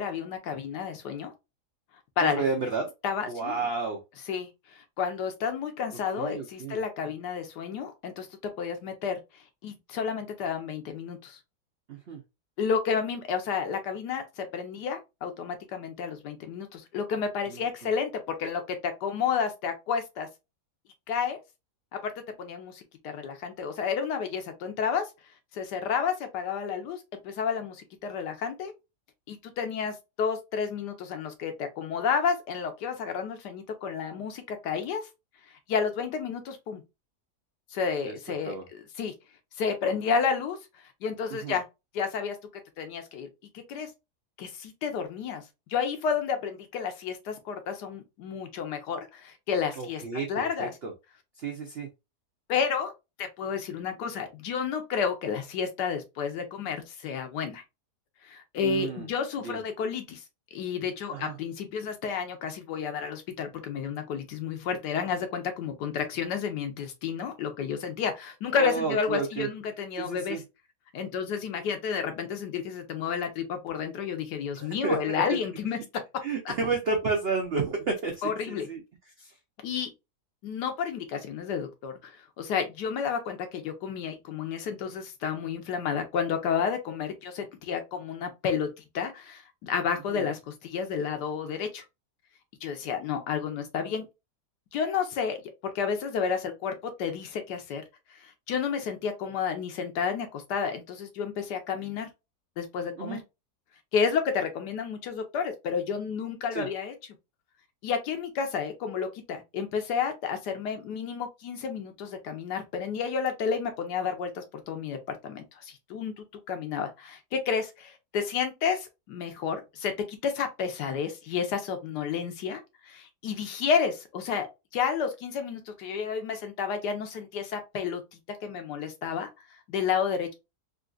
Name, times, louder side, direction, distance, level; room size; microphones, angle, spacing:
voice 1, 0.0-1.3 2.2-2.4 3.0-3.6 4.3-9.2 9.6-11.4 12.6-20.3 21.1-21.4 22.0-22.1 22.4-25.1 25.5-28.7 29.3-35.1 35.7-36.8 37.7-39.1 39.6-40.6 41.0-41.6 41.9-42.4 42.8-43.3 43.5-43.9 44.4-45.4 45.7-50.7 52.5-52.9 53.2-57.6 58.2-60.2 60.5-70.4 70.9-76.0 76.4-76.5 78.2-78.7 79.6-79.9 80.4-82.1 82.4-91.8 92.6-94.1 94.7-95.4 95.6-97.8 98.2-102.1 102.6-103.2 103.9-106.9 107.8-115.0 115.2-130.3, left 6 dB, 80° left, 1.3 m, -31 dB
voice 2, 2.2-2.9 3.3-4.0 6.1-6.8 11.9-12.2 17.5-17.7 38.0-38.1 38.4-38.6 41.4-41.6 49.8-50.9 51.4-51.9 58.6-59.1 59.4-59.6 61.1-61.4 68.5-69.5 70.0-70.4 74.6-75.4 76.2-78.8 79.2-79.3 90.1-90.3 103.0-103.2 106.5-106.7, right 4 dB, 70° right, 0.5 m, -31 dB
3.7 x 2.5 x 2.3 m
omnidirectional pair, 1.8 m